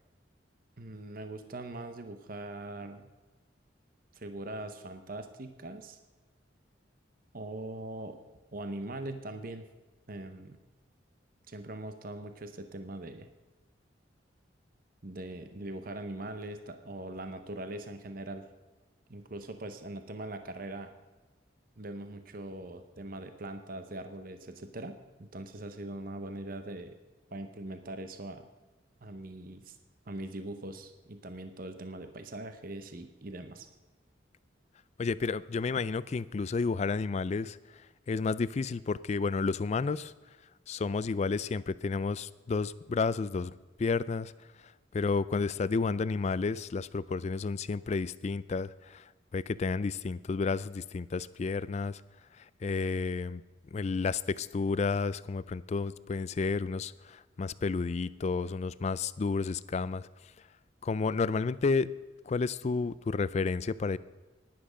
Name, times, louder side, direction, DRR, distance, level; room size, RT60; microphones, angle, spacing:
voice 1, 0.8-3.1 4.1-6.0 7.3-8.2 8.5-9.7 10.1-10.6 11.5-13.3 15.0-18.5 19.1-20.9 21.8-26.9 27.3-28.5 29.0-29.8 30.1-33.7, right 1 dB, 50° right, 8 dB, 0.8 m, -41 dB
voice 2, 35.0-40.1 40.7-43.5 43.8-44.3 44.6-52.0 52.3-53.4 53.7-60.3 60.8-61.9 62.3-64.0, left 4 dB, 35° left, 18 dB, 0.3 m, -31 dB
11.5 x 10.5 x 5.0 m, 1.2 s
head